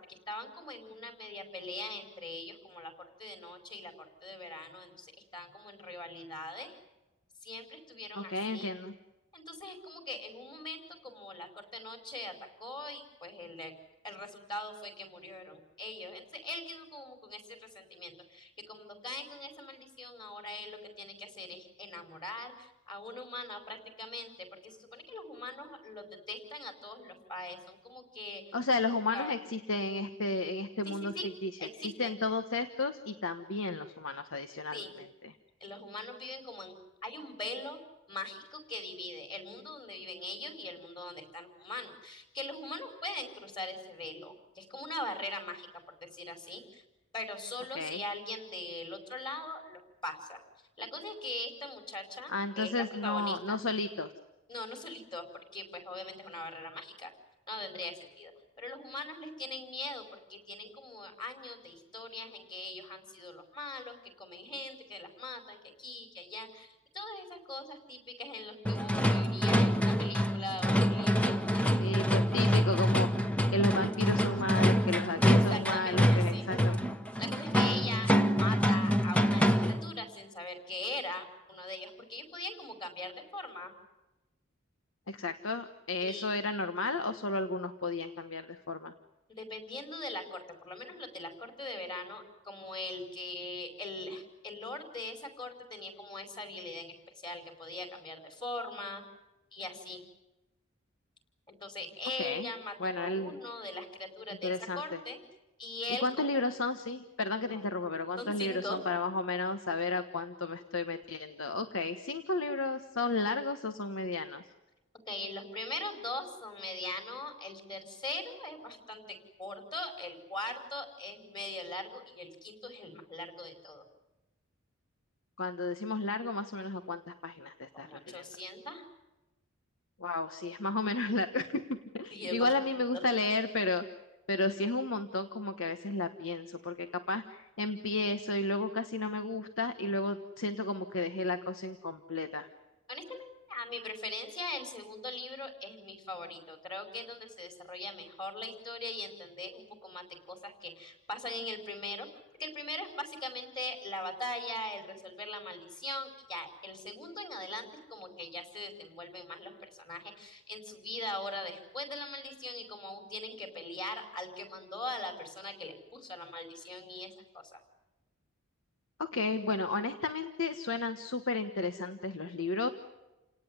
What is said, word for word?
porque estaban como en una media pelea entre ellos, como la corte de noche y la corte de verano, entonces estaban como en rivalidades, siempre estuvieron Ok, así. entiendo. Entonces es como que en un momento como la corte de noche atacó y pues el, el resultado fue que murieron ellos. Entonces él quedó como con ese resentimiento, que cuando cae con esa maldición, ahora él lo que tiene que hacer es enamorar a una humana prácticamente, porque se supone que los humanos los detestan a todos los faes, son como que O sea, los humanos ah, existen en este, en este sí, sí, mundo sí, ficticio. Existen existen. todos estos y también los humanos Sí, adicionalmente. los humanos viven como en, hay un velo mágico que divide el mundo donde viven ellos y el mundo donde están los humanos, que los humanos pueden cruzar ese velo, que es como una barrera mágica, por decir así, pero solo si Ok. alguien del otro lado los pasa. La cosa es que esta muchacha, Ah, que es la entonces no, no protagonista, solitos. no, no solitos, porque pues obviamente es una barrera mágica, no tendría sentido. Pero los humanos les tienen miedo porque tienen como años de historias en que ellos han sido los malos, que comen gente, que las matan, que aquí, que allá. Y todas esas cosas típicas en los que uno viviría en una película o en un libro. Sí, lo típico, como que los vampiros son malos, que los vampiros son malos, Exactamente, que sí. exactamente. La cosa es que ella mata a una de las criaturas sin saber que era uno de ellos, porque ellos podían como cambiar de forma. Exacto. ¿Eso Y era normal o solo algunos podían cambiar de forma? dependiendo de la corte, por lo menos los de la corte de verano, como el que el, el lord de esa corte tenía como esa habilidad en especial que podía cambiar de forma y así. Entonces Ok. ella mató Bueno, a él- uno de las criaturas de esa interesante. corte y ¿Y él cuántos como- libros son? Sí, perdón que te interrumpa, pero ¿cuántos libros son cinco. para más o menos saber a cuánto me estoy metiendo? Ok, ¿cinco libros son largos o son medianos? Ok, los primeros dos son medianos, el tercero es bastante corto, el cuarto es medio largo y el quinto es el más largo de todos, Cuando decimos largo, más o menos a cuántas páginas te estás como refiriendo. ochocientas. Wow, sí, es más o menos largo. Sí, es Igual a mí me bastante gusta largo. leer, pero, pero sí es un montón como que a veces la pienso, porque capaz empiezo y luego casi no me gusta y luego siento como que dejé la cosa incompleta. Honestamente, a mi preferencia, el segundo libro es mi favorito. Creo que es donde se desarrolla mejor la historia y entender un poco más de cosas que pasan en el primero. Porque el primero es básicamente la batalla, el resolver la maldición y ya. El segundo en adelante es como que ya se desenvuelven más los personajes en su vida ahora después de la maldición y como aún tienen que pelear al que mandó a la persona que les puso la maldición y esas cosas. Ok, bueno, honestamente suenan súper interesantes los libros.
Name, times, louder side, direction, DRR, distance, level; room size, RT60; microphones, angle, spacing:
voice 1, 0.1-2.9 3.2-6.8 7.4-8.7 9.3-13.7 14.0-24.3 24.6-28.6 28.8-29.4 30.8-31.3 31.6-32.2 34.7-34.9 35.6-36.7 37.0-37.8 38.1-45.7 46.0-46.8 47.1-50.4 50.8-53.6 54.5-55.2 55.5-57.1 57.5-58.3 58.6-60.0 60.3-72.2 75.2-76.5 77.2-83.7 86.0-86.4 89.3-90.4 90.7-99.0 99.5-100.0 101.6-105.2 105.6-106.4 107.5-107.6 108.2-108.8 115.1-123.8 127.7-128.9 132.1-132.7 132.9-133.0 142.9-152.1 152.4-167.2 167.5-167.6, left 2 dB, 20° left, 6 dB, 5.2 m, -41 dB
voice 2, 8.1-8.9 28.5-31.1 31.4-31.5 31.8-34.8 35.2-35.3 47.7-48.0 52.3-54.1 71.8-76.8 85.1-88.9 102.2-102.5 102.8-103.4 104.4-105.0 106.0-114.4 125.4-128.3 130.0-133.8 134.3-142.5 169.0-172.7, left 3 dB, 80° left, 8 dB, 1.3 m, -33 dB
sound 1, 68.6-79.9, equal, 5° left, 1.2 m, -27 dB
30.0 x 18.5 x 9.7 m, 1.0 s
head